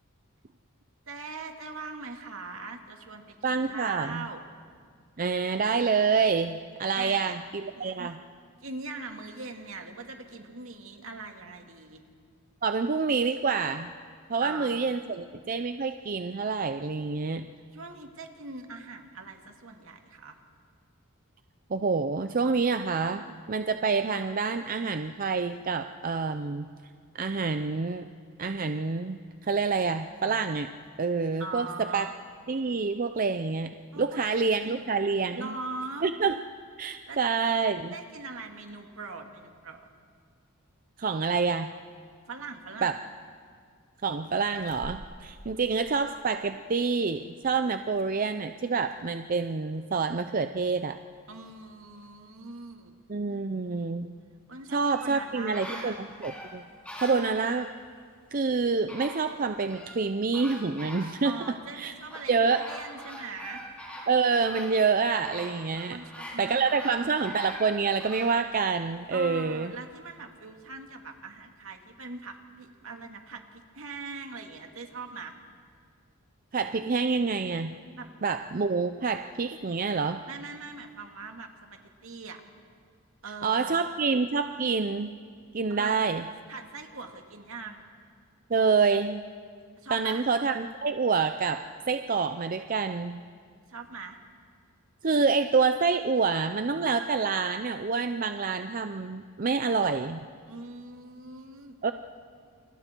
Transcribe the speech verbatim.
เจ๊เจ๊ว่างไหมคะจะชวนไปกินข้าบ้างค่ะวอ่าได้เลยอะไรเนี่ยอ่ะกินอะไรอ่ะกินย่างอะมื้อเย็นเนี่ยหรือว่าจะไปกินพรุ่งนี้อะไรยังไงดีขอเป็นพรุ่งนี้ดีกว่าเพราะเอว่ามื้อเย็นอส่วนใหญ่เจ้ไม่ค่อยกินเท่าไหร่อะไรเงี้ยช่วงนี้เจ๊กินอาหารอะไรซะส่วนใหญ่คะโอ้โหช่วงนี้อะคะมันจะไปทางด้านอาหารไทยกับเอ่มอาหารอาหารเขาเรียกอะไรอ่ะฝรั่งอ่ะเอออ๋พวกสปาเกอตตี้พวกอะไรอย่างเงี้ยพวกลูกค้าเลี้ยงลูกค้าเลี้ยง เนาะแล้ว ใช่เจ๊กินอะไรเมนูโปรดเมนูโปรดของอะไรอ่ะ ฝรั่งฝรั่งแบบของฝรั่งเหรอจริงๆก็ชอบสปาเกตตี้ชอบนโปเลียนอ่ะที่แบบมันเป็นซอสมะเขือเทศอ่ะอืมอืมอ้นชอบชอบชอบกินคาโบนาร่าอะไรที่เป็นมะเขือเทศคาโบนาร่าคือไม่ชอบความเป็นครีมมี่ของมัน อ๋อเจ๊ไม่ชอบอะไรเยอะเลี่ยนๆใช่ไหมเออมันเยอะอะอะไรอย่างเงี้ยอ้นชอบแต่ก็แล้วแต่มาก ความชอบของแต่ละคนเนี่ยแล้วก็ไม่ว่ากันเอเอออแล้วที่มันแบบฟิวชั่นกับแบบอาหารไทยที่เป็นผักพริกอะไรนะผัดพริกแห้งอะไรอย่างเงี้ยเจ๊ชอบนะผัดพริกแห้งยังไงอะแบบแบบหมูผัดพริกอย่างเงี้ยเหรอ ไม่ไม่ไม่หมายความว่าแบบสปาเกตตี้อ่ะเออ๋อชอบอกินชอบกินกินได้ผัดผัดไส้อั่วเคยกินยังเคยตอนนั้นชอบปะเขาทำไส้อั่วกับไส้กรอกมาด้วยกันชอบมาคือไอตัวไส้อั่วมันต้องแล้วแต่ร้านอ่ะอ้วนบางร้านทำไม่อร่อยอืมเออ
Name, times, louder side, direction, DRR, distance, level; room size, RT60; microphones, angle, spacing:
voice 1, 1.1-4.4 6.9-7.3 7.7-8.1 8.6-12.0 14.4-14.9 17.7-20.4 31.4-32.1 33.9-34.9 35.3-36.1 36.8-37.2 37.9-39.9 42.3-42.9 51.3-52.9 54.5-55.9 57.1-57.5 61.2-63.6 65.9-66.9 69.1-75.4 78.0-78.1 80.3-82.4 83.2-83.7 85.7-86.1 86.5-87.9 89.8-90.2 93.7-94.2 100.5-101.8, right 3 dB, 70° right, 3 dB, 2.4 m, -41 dB
voice 2, 3.4-4.3 5.2-8.2 12.6-13.9 14.3-17.5 21.7-26.7 27.1-28.1 28.4-30.7 31.0-32.1 32.5-35.5 36.0-36.3 36.8-37.9 41.0-41.7 42.8-43.0 44.0-51.0 53.1-54.1 54.7-55.9 56.2-56.6 57.0-57.7 58.3-61.4 61.7-61.9 62.3-62.6 64.1-66.0 66.4-69.7 76.5-77.8 78.2-80.2 83.4-85.1 85.5-86.2 88.5-89.2 89.9-93.2 95.0-100.2 101.8-101.9, right 4 dB, 40° right, 8 dB, 0.6 m, -27 dB
sound 1, 44.3-52.1, equal, 15° right, 3.3 m, -53 dB
sound 2, 54.9-57.7 58.5-58.6 58.9-60.0 60.3-61.5 62.1-68.3 68.8-68.9, equal, 5° left, 5.3 m, -43 dB
29.5 x 28.5 x 4.5 m, 2.1 s
head